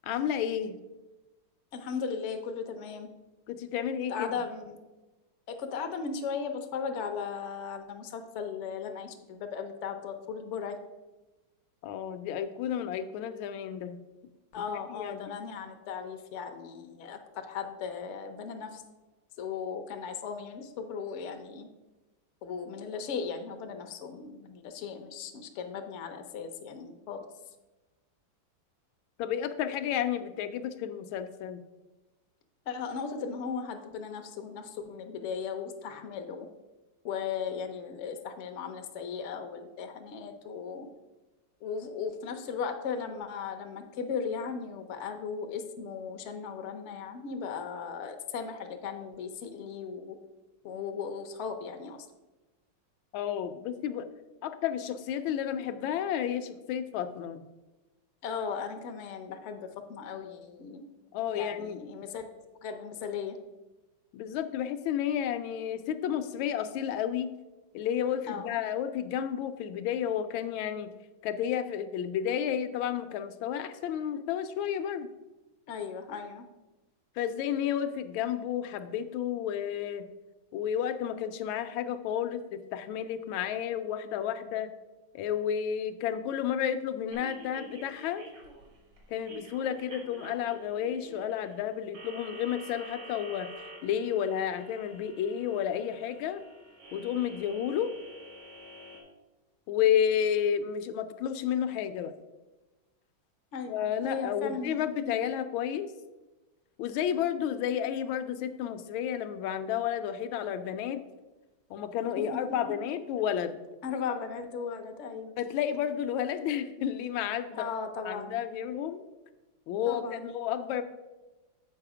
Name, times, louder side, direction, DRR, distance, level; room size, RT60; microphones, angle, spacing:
voice 1, 0.0-0.8 3.5-4.3 11.8-14.0 14.9-15.4 29.2-31.6 53.1-54.1 54.4-57.4 61.1-61.8 64.1-67.3 67.7-70.9 71.2-75.1 77.2-80.1 80.5-84.7 85.1-88.2 89.1-93.5 93.8-96.4 96.9-97.9 99.7-102.1 103.7-105.9 106.8-111.0 111.7-113.6 115.4-117.7 118.0-119.0 119.7-120.8, left 9 dB, 90° left, 10 dB, 1.4 m, -31 dB
voice 2, 1.7-3.1 4.1-4.8 5.5-10.8 14.5-18.8 19.4-21.7 22.4-27.2 32.7-36.5 37.0-40.9 41.6-50.2 50.6-52.1 58.2-60.8 61.3-62.3 62.6-63.4 68.3-68.6 75.7-76.4 103.5-105.3 113.8-115.4 117.5-118.4 119.9-120.3, left 6 dB, 70° left, 5 dB, 0.6 m, -37 dB
sound 1, 87.1-99.0, right 2 dB, 85° right, 2.4 m, -49 dB
7.2 x 4.9 x 4.8 m, 1.1 s
omnidirectional pair, 2.2 m